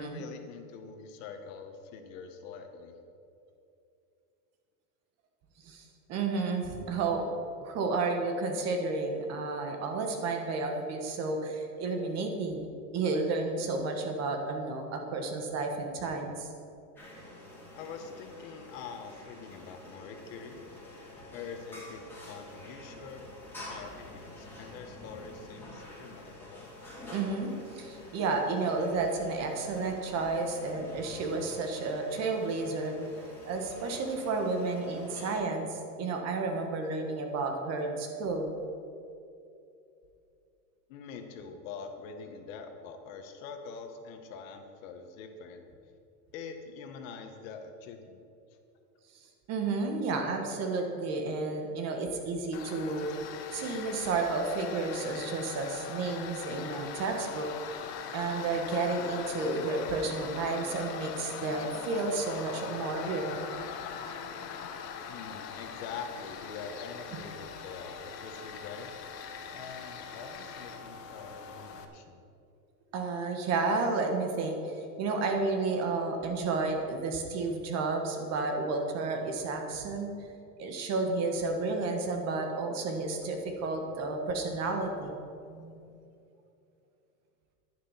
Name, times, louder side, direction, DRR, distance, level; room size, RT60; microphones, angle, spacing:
voice 1, 0.0-2.9 17.7-20.6 21.3-23.3 23.7-26.7 40.9-45.6 46.3-48.2 65.1-68.9 69.5-72.2, left 5 dB, 55° left, 6 dB, 1.4 m, -44 dB
voice 2, 5.6-7.3 7.6-12.7 12.9-16.5 27.1-32.9 33.4-38.5 49.5-53.1 53.5-57.5 58.1-63.4 67.1-67.2 72.9-80.1 80.6-85.1 85.5-85.7, right 3 dB, 30° right, 4 dB, 1.5 m, -31 dB
sound 1, 17.0-35.4, left 1 dB, 5° left, 3.0 m, -48 dB
Tools, 52.5-71.8, left 7 dB, 85° left, 1.4 m, -41 dB
10.5 x 10.5 x 5.7 m, 2.6 s
supercardioid pair, 155°, 47 cm